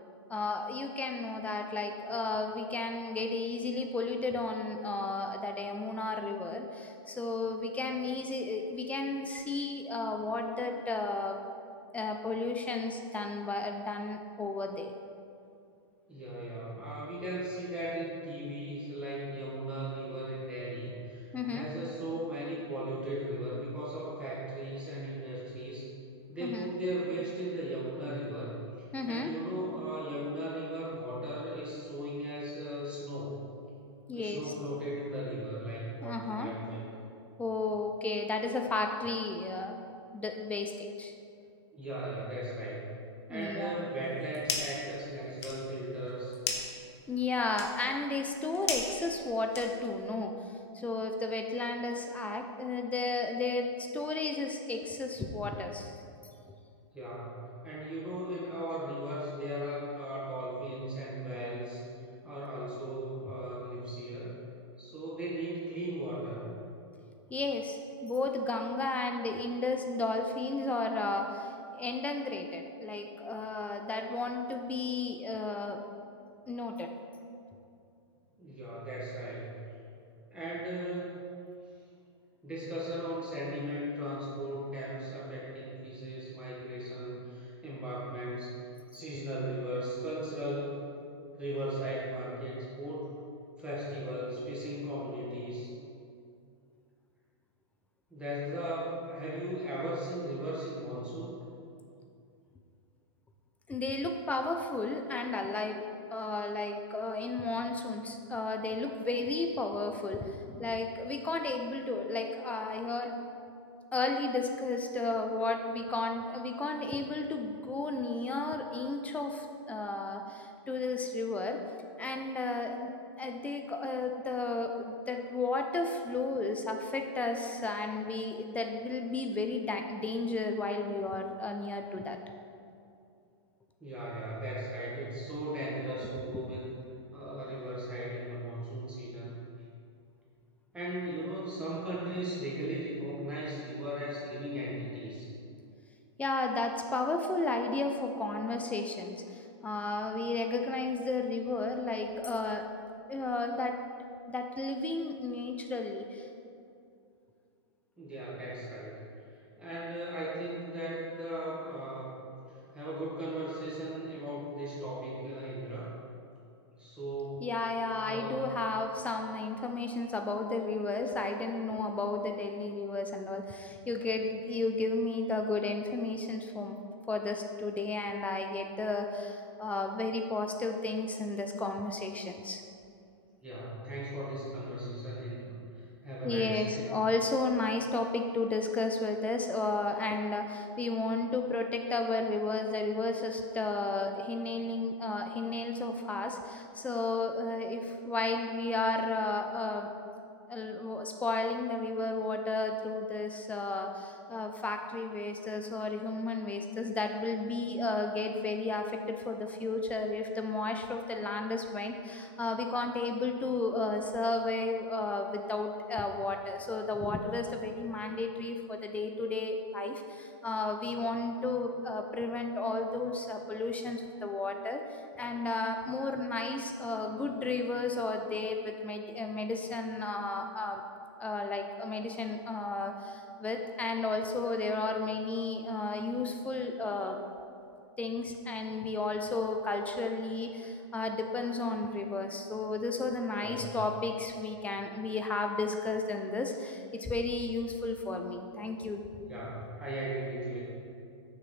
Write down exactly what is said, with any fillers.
Uh, you can know that like uh, we can get easily polluted on uh, that Yamuna river, so we can easy we can see uh, what that uh, uh, pollutions done by done over there. Yeah, yeah. Uh, we can see that in T Vs like Yamuna River in Delhi has Mm-hmm. a so many polluted river because of factories and industries. They put Mm-hmm. their waste in the Yamuna River, and you Mm-hmm. know, uh, Yamuna River water is showing as uh, snow. Snow Yes. floated in the river. Like, what you Uh-huh. can think? Oh, okay. That is a factory uh, d- wastage. Yeah, yeah, that's right. And Yeah. uh, wetlands act as natural filters. Yeah, and they store excess water too, no? So if the wetland is act, uh, the their storage is excess waters. Yeah, and you know, in our rivers, there are uh, dolphins and whales are also uh, lives here. So they need clean water. Yes, both Ganga and Indus dolphins are uh, endangered, like uh, that want to be uh, noted. Yeah, that's right. And uh, discussion on sediment transport dams affecting fishes, migration, embankments, seasonal rivers, cultural riverside markets, boat festivals, fishing communities. That's the. Have you ever seen rivers in monsoon? They look powerful and alive, uh, like uh, in monsoons. Uh, they look very powerful. Like we can't able to like uh, I heard early discussed uh, what we can't we can't able to go near inch of uh, to this river, and uh, I think uh, the that water flows affect us, and we that will be very da- danger while we are uh, near to that. Yeah, yeah, that's right. It's so dangerous to go with uh, riverside in the monsoon season. And you know, some countries legally recognize river as living entities. Yeah, that's powerful idea for conversations. Uh, we recognize the river like uh, uh, that that living naturally. Yeah, that's right. And uh, I think that the uh, have a good conversation about this topic, uh, Indra. So, Yeah, yeah, I do uh, have some informations about the rivers. I didn't know about the Delhi rivers and all. You get you give me the good information from for this today, and I get the uh, very positive things in this conversations. yeah, thanks for this conversation, Indra. Have a nice Yes, day. also nice topic to discuss with us, uh, and uh, we want to protect our rivers. The rivers is the inhaling uh, inhales of us. So uh, if while we are uh, uh, uh, spoiling the river water through this uh, uh, factory wastes or human wastes, that will be uh, get very affected for the future. If the moisture of the land is went, uh, we can't able to uh, survive uh, without uh, water. So the water is the very mandatory for the day to day life. Uh, we want to uh, prevent all those uh, pollutions of the water, and uh, more nice uh, good rivers are there with med- uh, medicine uh, uh, uh, like a medicine uh, with, and also there are many uh, useful uh, things, and we also culturally uh, depends on rivers. So these are the nice topics we can we have discussed in this. It's very useful for me. Thank you. Yeah, I agree with you.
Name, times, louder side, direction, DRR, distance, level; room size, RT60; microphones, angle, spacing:
voice 1, 0.3-11.4 11.9-14.9 21.3-21.7 26.4-26.7 28.9-29.3 34.1-34.5 36.0-36.5 37.4-39.8 40.1-41.1 43.3-43.8 47.1-56.0 67.3-75.8 76.5-76.9 103.7-105.8 106.1-113.2 113.9-121.6 122.0-122.9 123.2-132.2 136.3-136.5 146.2-152.7 153.1-153.8 154.3-156.3 167.4-176.8 177.1-182.6 186.2-199.9 200.5-230.9 231.2-237.2 238.0-249.3, left 3 dB, 10° left, 4 dB, 0.4 m, -33 dB
voice 2, 16.1-25.8 26.3-33.4 34.1-36.8 41.7-42.8 43.3-46.3 56.9-61.8 62.2-64.3 64.8-66.4 78.4-79.6 80.3-81.1 82.4-88.5 88.9-90.8 91.3-93.1 93.6-95.7 98.1-101.3 133.8-136.7 137.1-139.4 140.7-145.3 158.0-158.9 159.6-162.1 162.7-165.9 166.8-167.5 168.1-168.3 183.4-187.0 243.4-243.7 249.3-250.6, right 1 dB, 5° right, -8 dB, 1.5 m, -37 dB
sound 1, 44.0-44.9 45.2-50.1, left 4 dB, 70° left, 1.1 m, -38 dB
6.6 x 6.0 x 3.2 m, 2.5 s
hypercardioid pair, 115°, 15 cm